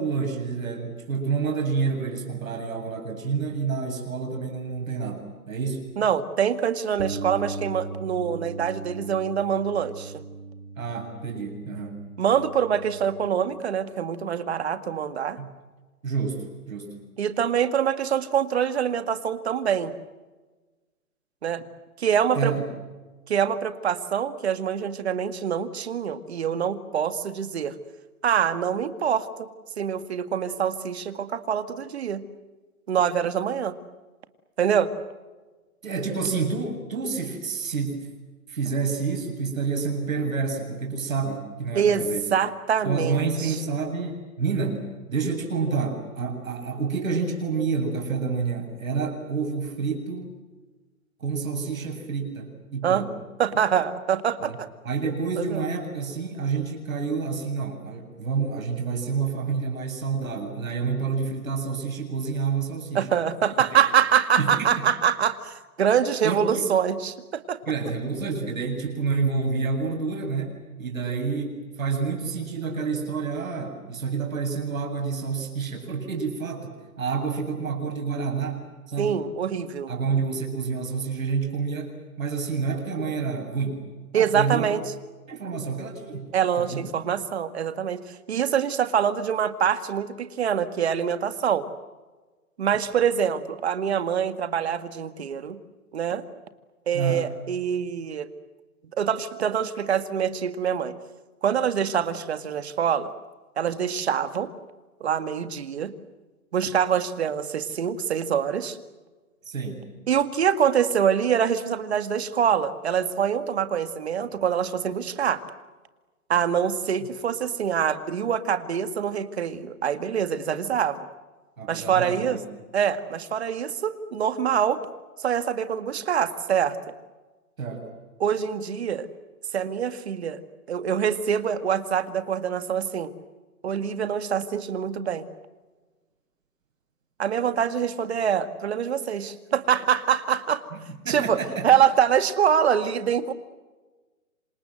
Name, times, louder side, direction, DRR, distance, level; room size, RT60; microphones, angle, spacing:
voice 1, 0.0-5.8 10.8-12.0 15.4-15.5 16.0-16.9 22.3-22.7 35.8-38.1 38.5-42.3 42.8-44.8 45.1-50.3 51.2-53.1 54.4-54.6 54.8-63.1 64.4-64.7 66.2-66.7 67.7-79.2 79.9-83.8 84.1-84.7 85.3-86.3 86.6-86.9 96.9-97.3 109.4-109.8 121.6-122.4 127.6-127.9 140.7-140.8 141.0-141.7, right 5 dB, 65° right, 1 dB, 7.8 m, -28 dB
voice 2, 6.0-10.1 12.2-15.4 17.2-19.9 21.4-21.6 22.0-22.5 23.3-27.8 28.2-29.5 29.8-32.2 32.9-33.7 34.6-34.9 41.7-43.6 52.8-53.1 53.4-54.7 55.4-55.6 62.9-67.6 79.0-79.9 84.1-84.8 86.3-91.7 92.6-95.6 95.9-96.2 96.9-98.3 99.0-100.9 101.4-103.1 103.6-104.5 105.0-105.9 106.5-108.8 110.1-115.4 116.3-121.1 121.7-122.4 122.7-124.8 125.2-126.8 128.2-129.1 129.5-130.4 130.7-133.1 133.6-135.3 137.2-140.6 141.1-141.4 141.6-143.3, right 8 dB, 45° right, 11 dB, 2.2 m, -25 dB
Bass guitar, 7.0-13.2, right 3 dB, 85° right, 5.0 m, -38 dB
27.5 x 27.0 x 7.9 m, 1.3 s
hypercardioid pair, 165°, 43 cm